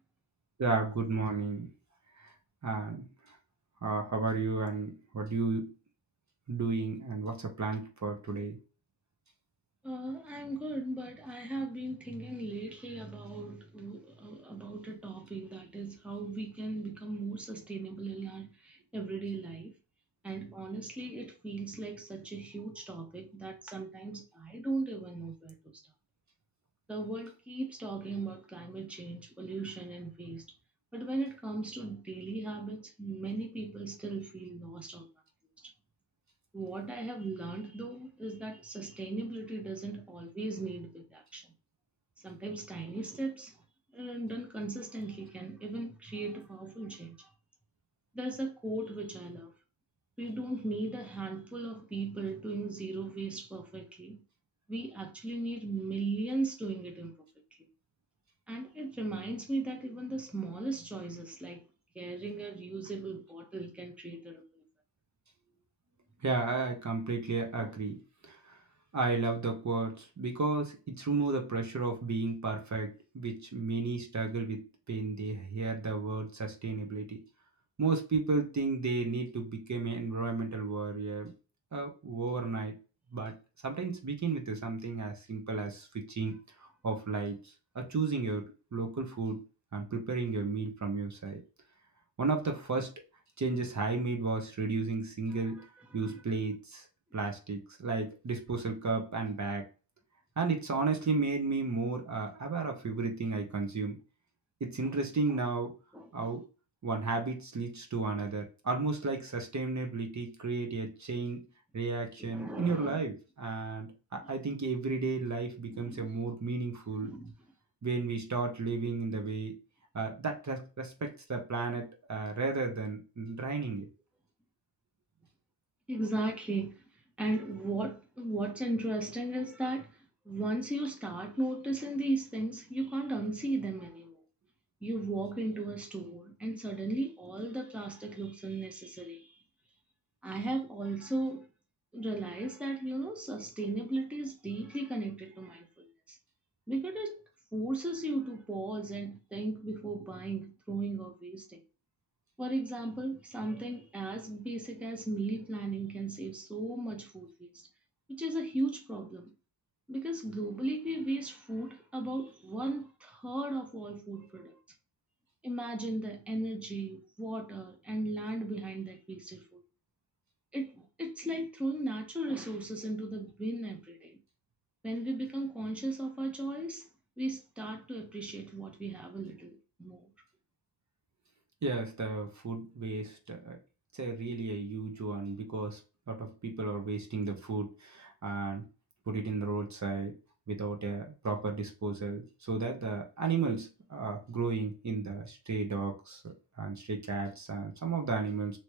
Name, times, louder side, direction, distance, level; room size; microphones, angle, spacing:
voice 1, 0.6-1.7 2.2-2.3 2.6-3.3 3.8-5.7 6.5-8.6 66.2-68.6 68.9-77.2 77.8-81.3 81.7-82.7 83.1-83.3 83.6-86.3 86.6-89.4 89.7-91.4 92.2-92.9 93.4-95.6 95.9-96.8 97.1-99.7 100.4-104.0 104.6-105.7 106.1-106.4 106.8-111.5 111.7-117.1 117.8-119.6 119.9-123.9 181.6-183.6 184.0-185.8 186.1-188.6 189.1-190.1 190.5-198.6, right 4 dB, 35° right, 1.0 m, -33 dB
voice 2, 9.8-19.7 20.2-25.5 26.9-30.4 30.9-35.1 35.6-35.7 36.5-41.5 42.2-43.6 43.9-47.3 48.1-49.5 50.2-54.2 54.7-57.1 58.5-61.6 61.9-64.6 67.6-67.7 95.3-95.6 96.0-96.2 104.8-104.9 105.3-105.4 105.9-106.3 112.2-113.0 115.7-116.1 117.0-117.3 125.9-126.8 127.2-129.9 130.3-134.2 134.8-139.4 140.2-141.5 141.9-146.2 146.7-147.2 147.5-151.6 152.4-157.5 158.1-159.3 159.9-164.6 165.4-169.6 170.5-174.2 174.8-176.9 177.2-180.1, right 2 dB, 5° right, 0.9 m, -37 dB
3.1 x 3.0 x 3.0 m
cardioid pair, 65°, 47 cm